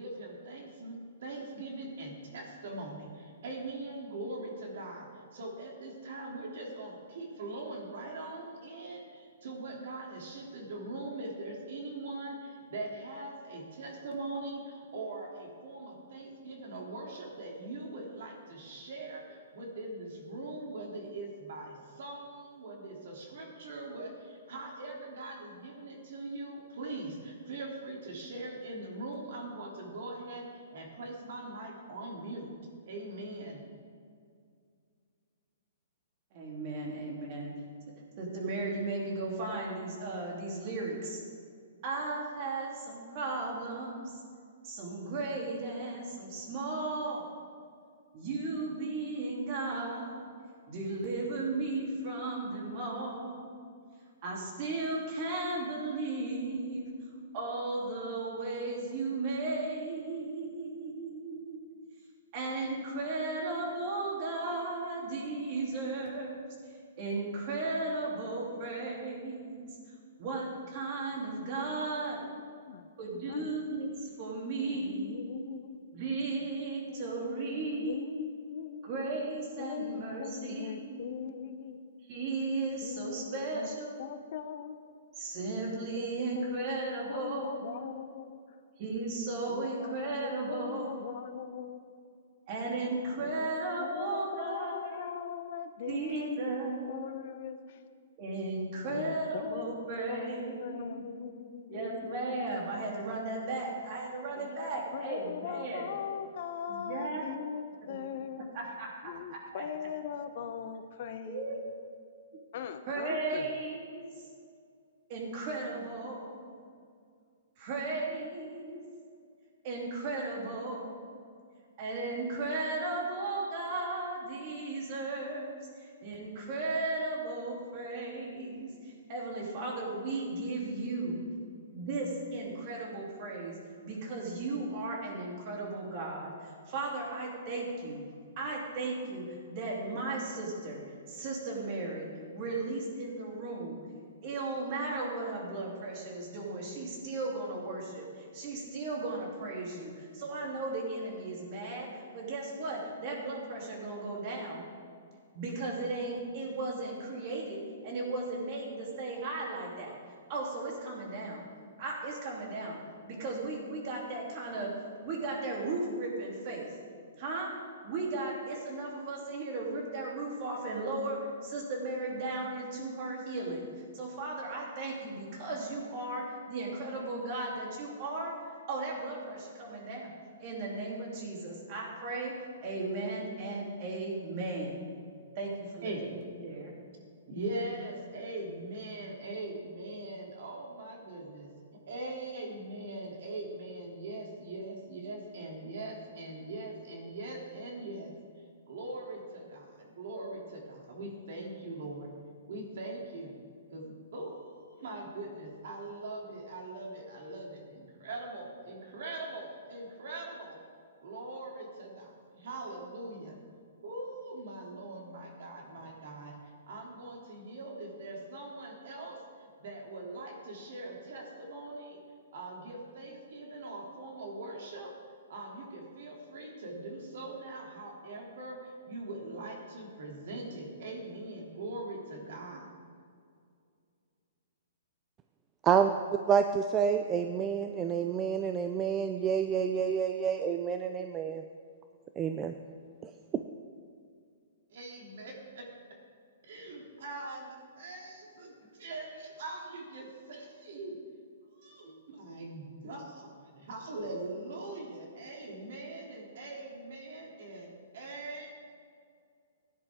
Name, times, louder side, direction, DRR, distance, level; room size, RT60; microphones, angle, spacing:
voice 1, 0.0-32.5 32.9-33.6 185.8-186.1 187.3-191.5 191.9-198.1 198.7-202.1 202.5-203.3 203.7-210.6 211.0-213.4 213.8-216.4 216.7-222.0 222.3-224.9 225.3-232.7 244.7-245.7 246.4-250.9 251.5-258.5, right 2 dB, 65° right, -1 dB, 3.1 m, -41 dB
voice 2, 36.3-37.5 38.2-41.2 41.8-44.2 44.6-47.3 48.1-50.3 50.7-53.7 54.2-56.9 57.3-61.6 62.3-66.5 67.0-69.7 70.2-72.2 73.0-75.3 75.9-78.1 78.8-81.0 82.1-84.0 85.2-87.9 88.8-91.1 92.5-95.1 95.8-97.0 98.2-101.0 101.7-105.9 106.7-107.2 108.5-109.6 111.2-111.6 112.9-114.2 115.1-116.6 117.6-118.8 119.6-121.2 121.8-131.2 131.7-133.6 133.8-138.0 138.4-140.8 141.1-143.8 144.2-154.6 155.3-159.9 160.3-161.4 161.8-164.7 165.0-166.7 167.2-167.5 167.8-173.7 173.9-178.3 178.7-182.3 182.6-184.8 185.3-186.7, right 2 dB, 40° right, -2 dB, 3.3 m, -36 dB
voice 3, 72.2-72.9 73.3-73.5 74.7-75.8 76.8-78.9 79.6-81.9 82.8-84.8 85.9-88.4 89.5-91.8 93.2-93.5 93.8-96.4 96.9-97.8 98.9-99.7 100.1-102.0 104.3-104.5 104.9-108.5 109.0-111.9 112.5-113.6, left 8 dB, 55° left, 9 dB, 0.8 m, -40 dB
voice 4, 236.3-241.4 242.2-242.5 243.0-243.4, right 7 dB, 20° right, 7 dB, 0.4 m, -29 dB
16.5 x 10.0 x 3.7 m, 2.2 s
hypercardioid pair, 145°, 0 cm